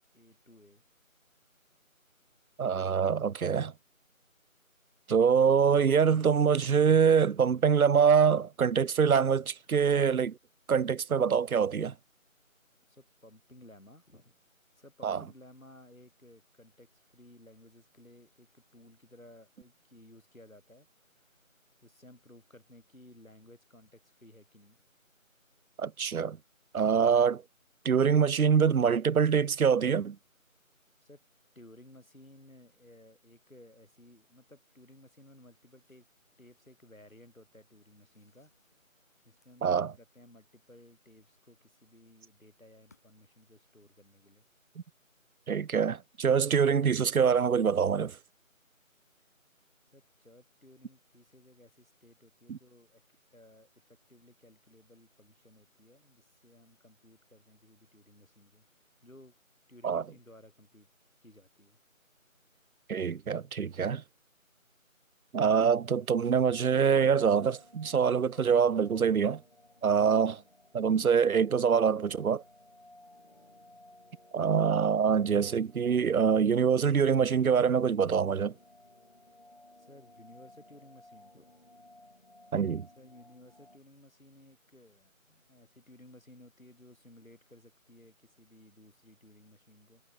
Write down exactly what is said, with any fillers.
A to A. Okay, तो यार तुम मुझे pumping lemma context free language के लाइक कंटेक्स्ट पे बताओ क्या होती है। Sir pumping lemma sir pumping हाँ। लैमा एक कंटेक्स्ट फ्री लैंग्वेजेस के लिए एक टूल की तरह की यूज़ किया जाता है, जिससे हम प्रूव करते हैं कि लैंग्वेज कॉन्टेक्स्ट फ्री है कि नहीं। अच्छा, Turing machine with multiple tapes क्या होती है। सर ट्यूरिंग मशीन एक ऐसी मतलब ट्यूरिंग मशीन में मल्टीपल टेप टेप्स एक वेरिएंट होता है ट्यूरिंग मशीन का, जिसमें हम यूज़ हाँ। करते हैं मल्टीपल टेप्स को किसी भी डेटा या इंफॉर्मेशन को स्टोर करने के लिए। ठीक है, जस्ट ट्यूरिंग थीसिस के बारे में कुछ बताओ मुझे। सर चर्च ट्यूरिंग थीसिस एक ऐसी स्टेट होती है जो इफेक्टिवली कैलकुलेबल फंक्शन होती है, जिससे हम कंप्यूट करते हैं किसी भी ट्यूरिंग मशीन को, जो ट्यूरिंग हाँ। मशीन द्वारा कंप्लीट की जाती है। ठीक है ठीक है। आ, तो तुमने मुझे यार ज्यादातर सवालों का तो जवाब बिल्कुल सही दिया। आ, मैं तुमसे एक दो सवाल और पूछूंगा। आ, जैसे कि यूनिवर्सल ट्यूरिंग मशीन के बारे में कुछ बताओ मुझे। सर यूनिवर्सल ट्यूरिंग मशीन हाँ जी। सर यूनिवर्सल ट्यूरिंग मशीन एक ऐसी ट्यूरिंग मशीन होती है जो सिमुलेट कर सकती है किसी भी दूसरी ट्यूरिंग मशीन को।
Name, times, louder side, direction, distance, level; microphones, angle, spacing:
voice 1, 0.1-0.8 12.9-14.4 14.7-24.8 31.0-31.2 31.5-36.1 36.4-38.5 39.2-44.4 49.9-53.0 53.3-58.7 59.0-59.3 59.7-60.9 61.2-61.8 62.5-62.7 70.0-70.4 79.8-81.5 83.0-90.0, left 1 dB, 70° left, 6.8 m, -57 dB
voice 2, 2.6-3.7 5.1-10.4 10.7-11.9 15.0-15.2 25.8-26.4 26.7-27.4 27.9-30.2 39.6-39.9 45.5-48.2 52.5-52.6 59.8-60.0 62.9-64.0 65.3-69.4 69.8-70.4 70.7-72.4 74.3-78.5 82.5-82.9, right 6 dB, 90° right, 0.6 m, -25 dB
sound 1, 35.4-36.9 37.8-39.7 40.3-41.9 42.6-43.4, left 4 dB, 10° left, 5.6 m, -74 dB
sound 2, 66.4-83.8, left 1 dB, 40° left, 2.0 m, -58 dB
figure-of-eight pair, 170°, 42 cm